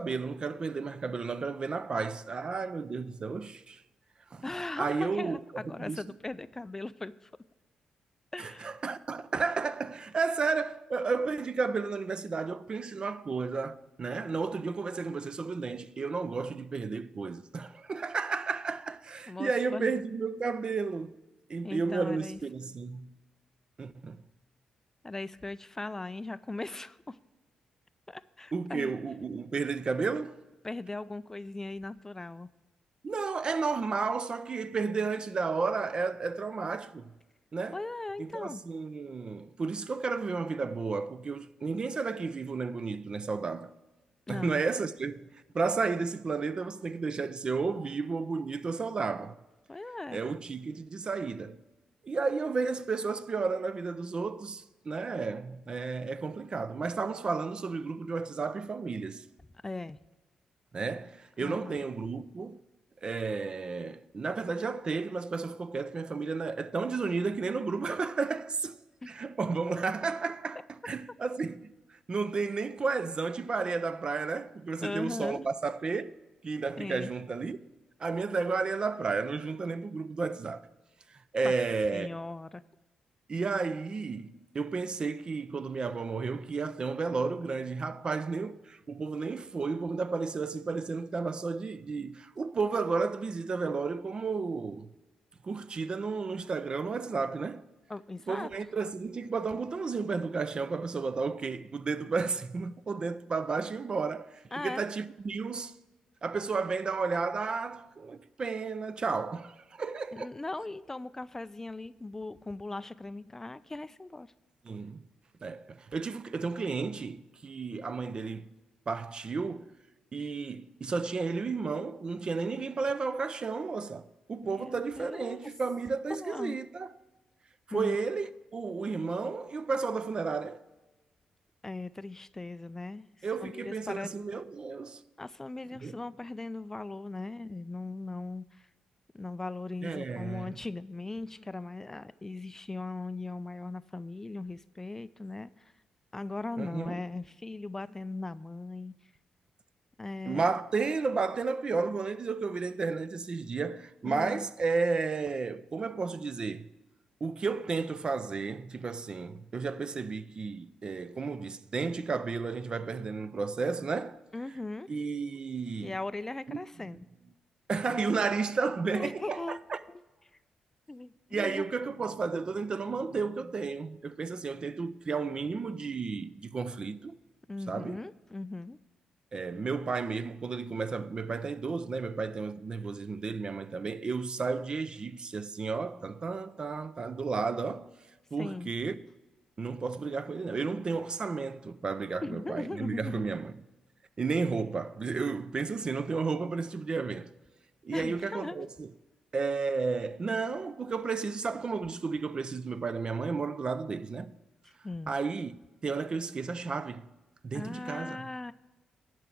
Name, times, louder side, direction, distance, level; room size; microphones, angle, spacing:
voice 1, 0.0-3.8 4.3-4.4 4.8-5.4 5.8-6.0 8.4-21.2 21.5-23.1 23.8-24.2 28.5-30.4 33.0-37.1 37.5-37.8 38.2-43.7 44.3-49.4 50.1-51.6 52.0-59.2 60.7-62.6 63.0-68.8 69.1-76.1 76.4-77.6 78.0-80.7 81.1-82.1 83.3-94.9 95.4-97.7 98.3-105.8 106.2-110.3 114.6-115.0 115.4-118.5 118.9-119.7 120.1-126.9 127.7-130.6 133.2-135.0 135.8-136.0 139.8-140.6 146.6-147.0 150.3-156.7 157.2-164.2 164.9-165.9 166.5-167.0 167.7-169.8 171.3-177.2 177.7-178.0 179.3-187.9 188.3-189.0 189.6-193.5 194.2-197.3 197.8-198.9 199.3-204.3 205.1-205.6 205.8-207.1 207.4-208.2, right 4 dB, 40° right, 0.5 m, -32 dB
voice 2, 4.4-7.3 8.3-8.7 19.3-19.9 21.6-22.4 25.0-27.2 28.1-28.9 30.6-32.5 37.7-38.6 44.3-44.6 49.7-50.2 59.6-60.0 61.4-61.8 69.0-69.1 74.8-75.4 76.8-77.1 81.4-81.5 81.9-82.6 97.9-98.5 104.5-104.8 110.1-114.3 124.4-125.4 126.1-126.6 127.7-128.0 131.6-133.1 133.4-134.1 135.2-138.7 139.1-145.7 146.1-148.9 150.0-150.5 154.0-154.5 164.3-164.9 165.8-167.0 168.9-169.6 169.9-170.0 170.9-171.7 177.5-178.8 188.4-188.7 192.1-193.3 197.9-198.7 204.8-205.2 207.5-208.5, left 2 dB, 20° left, 0.3 m, -39 dB
10.5 x 4.6 x 7.7 m
cardioid pair, 70°, 2 cm